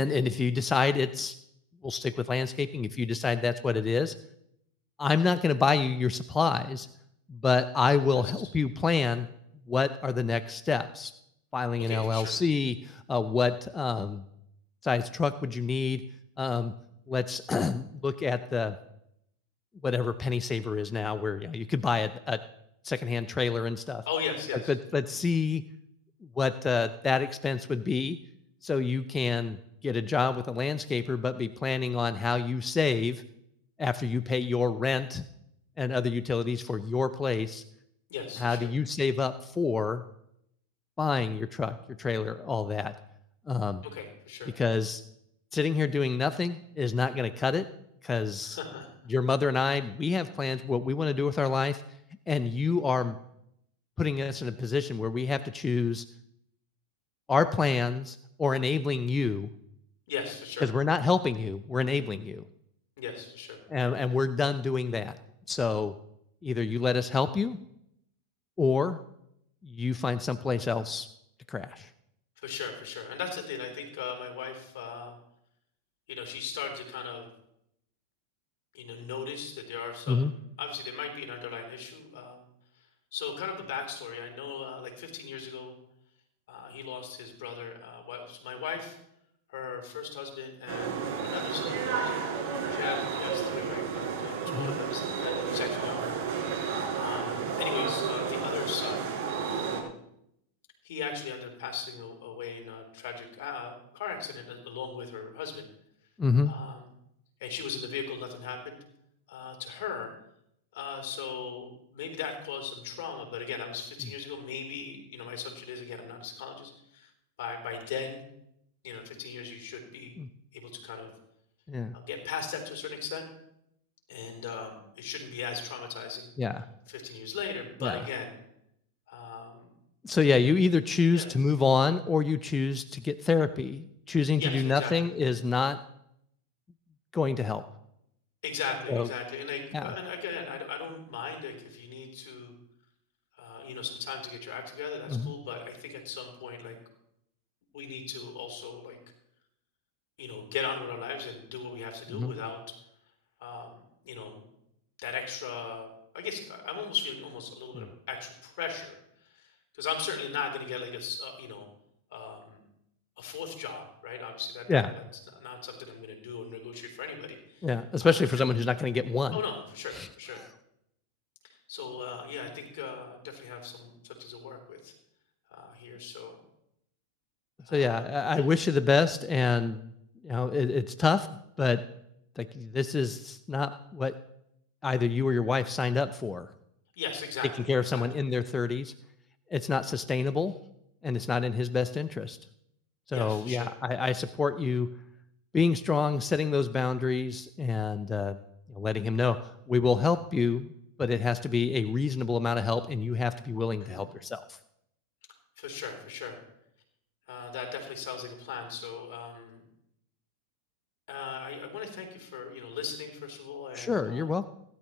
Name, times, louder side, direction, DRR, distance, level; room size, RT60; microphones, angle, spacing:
voice 1, 0.0-1.3 1.8-4.1 5.0-6.9 7.3-9.3 9.7-11.1 11.5-14.2 14.8-16.0 16.4-16.7 17.1-18.8 19.8-22.4 22.8-24.0 24.7-25.6 26.4-28.2 28.6-33.2 33.8-35.2 35.8-37.6 38.4-40.0 41.0-42.9 43.5-43.8 44.6-45.0 45.5-47.7 48.0-48.6 49.1-51.8 52.3-53.1 54.0-56.0 57.3-59.5 60.6-62.4 63.7-65.2 65.5-65.9 66.4-67.6 68.6-69.0 69.6-71.1 71.5-71.9 80.1-80.3 94.5-94.8 106.2-106.5 120.2-120.3 121.7-122.0 126.4-126.6 127.8-128.0 130.0-135.8 137.1-137.6 138.9-139.1 139.7-139.9 145.1-145.3 152.1-152.3 164.7-164.9 167.6-169.4 169.9-170.1 170.4-170.5 177.7-179.9 180.2-181.3 181.6-181.8 182.4-184.1 184.8-186.5 187.7-188.9 189.5-190.6 191.0-192.4 193.1-194.9 195.5-198.4 198.8-200.7 201.0-204.4 213.7-214.5, left 5 dB, 20° left, 11 dB, 0.6 m, -28 dB
voice 2, 11.9-12.3 24.1-24.7 38.1-38.7 43.8-44.5 48.4-48.9 60.1-60.7 63.0-63.6 72.4-75.2 76.1-77.3 78.7-82.5 83.1-85.7 86.5-89.0 89.5-92.1 92.7-96.2 96.9-99.1 99.4-99.9 100.8-105.7 106.5-106.9 107.4-108.8 109.3-110.1 110.7-117.1 117.4-118.2 118.8-120.2 120.5-121.1 121.9-123.3 124.1-126.3 126.9-128.3 129.1-129.7 131.1-131.3 134.4-134.9 138.4-142.5 143.4-146.8 147.7-149.0 150.2-152.8 153.4-154.5 155.0-155.9 156.1-158.9 159.3-161.7 162.1-162.6 163.2-165.0 165.3-167.7 168.0-168.3 169.3-170.4 171.4-174.9 175.5-176.4 177.6-178.5 187.0-188.1 193.1-193.7 203.8-204.0 205.6-206.4 207.3-209.6 211.1-214.3, left 7 dB, 70° left, 3 dB, 3.6 m, -38 dB
Outside Bars Night Skopje Ambience, 90.7-99.8, right 6 dB, 60° right, 4.1 m, -32 dB
18.0 x 12.5 x 3.1 m, 0.76 s
hypercardioid pair, 110°, 0 cm